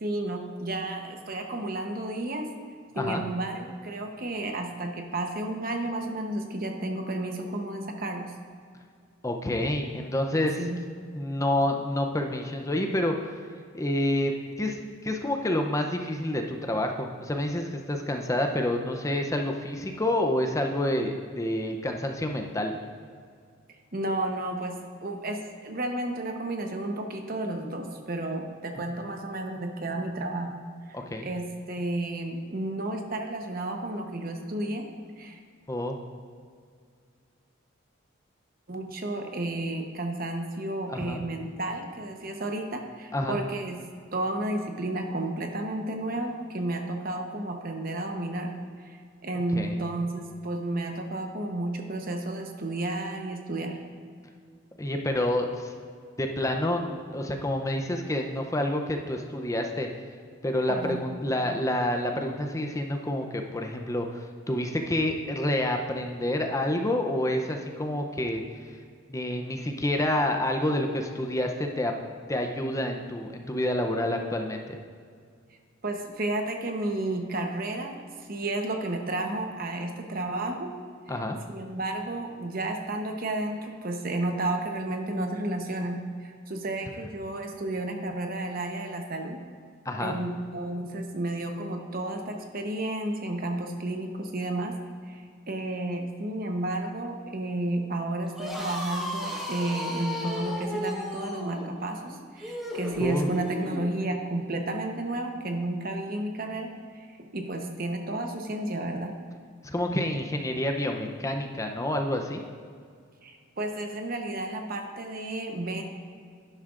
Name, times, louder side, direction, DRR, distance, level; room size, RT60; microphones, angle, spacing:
voice 1, 0.0-2.5 2.9-8.3 10.6-10.8 23.7-30.6 30.9-34.9 35.2-35.4 38.7-43.8 44.1-48.5 48.8-53.8 60.7-61.0 75.8-78.0 78.3-80.7 81.5-89.4 90.0-94.8 95.1-109.1 113.2-115.8, right 2 dB, 45° right, 3 dB, 1.0 m, -32 dB
voice 2, 9.2-10.6 11.1-13.3 13.7-14.8 15.0-22.7 30.9-31.3 35.7-36.0 40.9-41.2 43.1-43.4 49.5-49.8 54.8-55.7 56.2-59.9 60.4-68.4 69.1-71.9 72.3-74.6 81.1-81.4 89.9-90.2 103.0-103.3 109.6-112.4, left 1 dB, 15° left, 4 dB, 0.6 m, -28 dB
sound 1, 98.3-103.9, left 1 dB, ahead, 1.2 m, -34 dB
11.0 x 11.0 x 2.5 m, 2.1 s
head